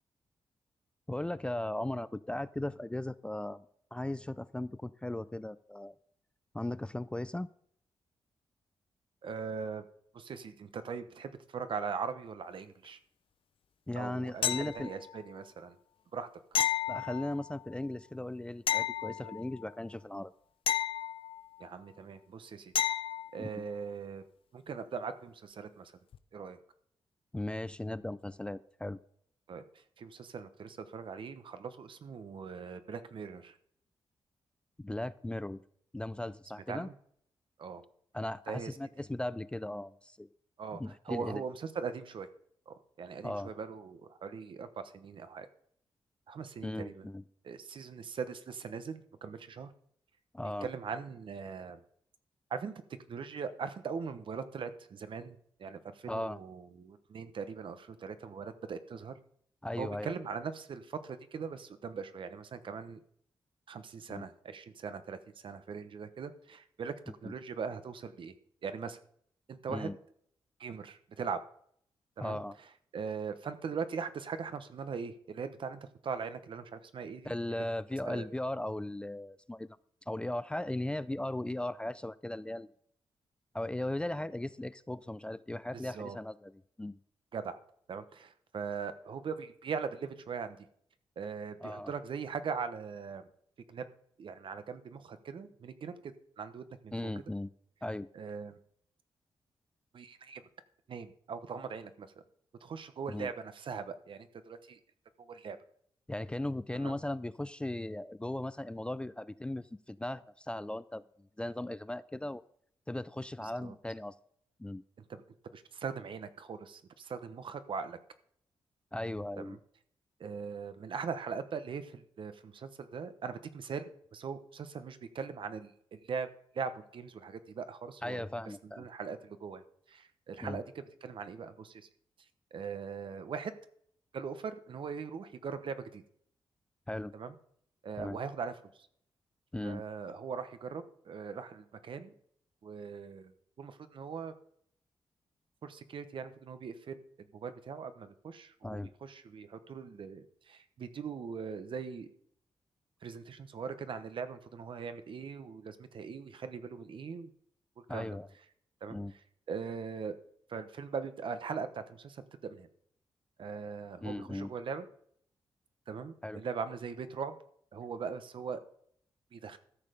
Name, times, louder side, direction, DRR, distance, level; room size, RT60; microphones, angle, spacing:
voice 1, 1.1-3.6 3.9-5.9 6.5-7.5 13.9-14.9 16.9-20.3 23.4-23.6 27.3-29.0 34.8-35.6 35.9-36.9 38.1-40.3 40.8-41.4 43.2-43.5 46.6-47.2 50.3-50.7 56.1-56.4 59.6-60.1 64.1-64.2 67.2-67.3 69.7-70.0 72.2-72.6 77.3-79.8 80.1-82.7 83.5-87.0 91.6-91.9 96.9-97.5 97.8-98.1 103.1-103.3 106.1-111.0 111.4-112.4 112.9-114.2 114.6-114.8 118.9-119.6 128.0-128.9 130.4-130.6 136.9-137.1 138.0-138.2 139.5-139.8 148.6-148.9 157.9-158.3 158.9-159.1 164.0-164.5 166.2-166.4, left 1 dB, 10° left, 16 dB, 0.4 m, -37 dB
voice 2, 9.2-9.8 10.1-13.0 14.0-15.8 16.1-16.3 21.6-22.7 23.3-24.2 24.5-25.9 26.3-26.6 29.5-33.6 36.7-36.9 37.6-37.8 38.5-38.7 40.6-42.3 42.7-45.5 46.3-47.1 47.4-49.7 50.6-51.8 52.5-52.7 53.1-59.1 59.8-63.0 63.7-66.9 67.2-68.3 68.6-69.0 69.5-69.9 70.6-71.4 72.2-72.4 72.9-77.3 78.0-78.3 85.8-86.2 87.3-87.6 87.9-90.7 91.2-93.3 93.7-93.9 94.2-96.9 98.1-98.6 99.9-100.4 100.9-102.1 102.6-104.8 105.2-105.6 106.8-106.9 113.4-113.7 115.1-115.2 115.5-118.0 119.4-119.6 120.2-126.3 126.5-129.6 129.9-131.9 132.5-133.5 134.1-136.0 137.1-137.3 137.8-138.6 139.6-142.1 142.6-143.3 143.6-144.3 145.6-147.0 147.3-152.1 153.0-157.3 157.9-158.1 158.8-159.2 159.5-160.1 160.5-162.7 163.4-164.8 165.9-167.4 167.7-168.6 169.3-169.6, right 6 dB, 65° right, 11 dB, 1.0 m, -40 dB
sound 1, 14.4-15.2 16.5-17.6 18.7-19.7 20.7-21.7 22.8-23.4 26.1-26.2, left 9 dB, 70° left, 0.7 m, -32 dB
13.5 x 6.7 x 5.1 m, 0.65 s
cardioid pair, 90°, 9 cm